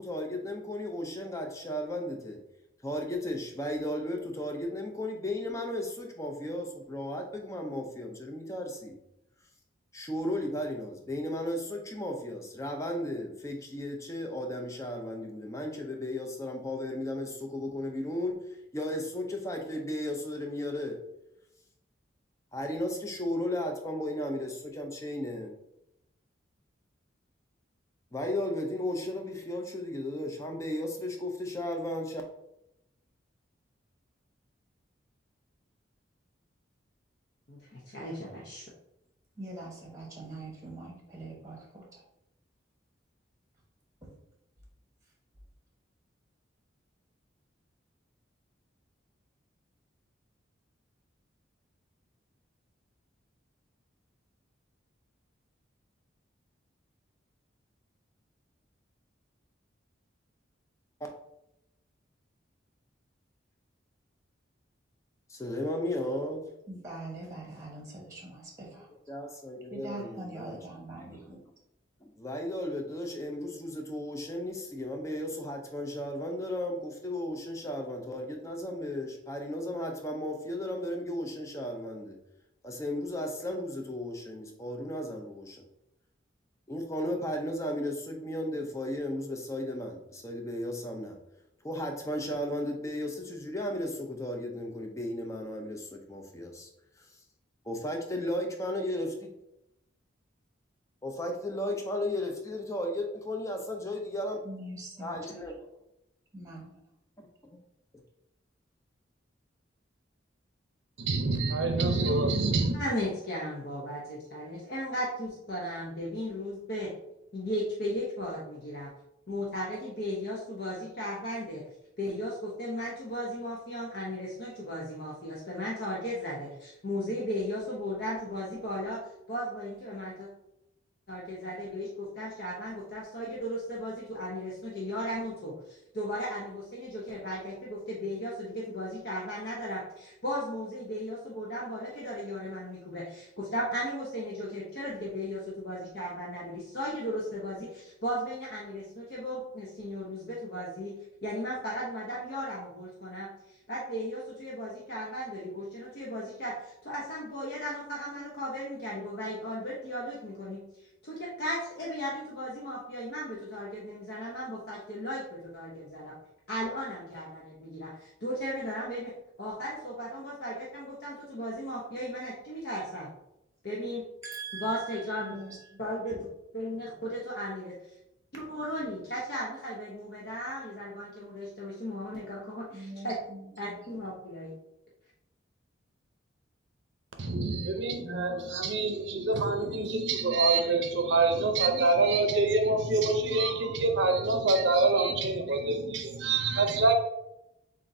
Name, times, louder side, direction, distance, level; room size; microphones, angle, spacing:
voice 1, 0.0-2.4 2.8-9.0 9.9-18.4 18.7-21.0 22.5-25.5 28.1-32.2 65.3-66.5 69.1-70.6 71.3-71.4 72.0-82.2 82.6-85.6 86.7-91.2 91.6-96.7 97.0-97.1 97.6-99.3 101.0-104.5 105.0-105.5 107.2-107.6, left 1 dB, 15° left, 0.6 m, -35 dB
voice 2, 37.5-38.6 112.7-116.9 117.3-118.9 119.3-121.6 122.0-129.0 129.3-130.3 131.1-151.0 151.2-160.6 161.0-166.1 166.5-169.1 169.4-173.1 173.6-174.1 174.5-175.3 175.8-176.3 176.5-177.7 178.3-183.2 183.6-184.5, equal, 50° left, 0.8 m, -36 dB
voice 3, 39.4-42.0 44.0-44.1 66.7-68.9 69.7-71.4 104.4-105.4 106.3-106.7 174.2-175.8 182.7-183.8, right 2 dB, 15° right, 1.1 m, -43 dB
voice 4, 111.0-112.8 187.2-196.9, right 3 dB, 65° right, 0.6 m, -26 dB
7.1 x 2.6 x 2.7 m
head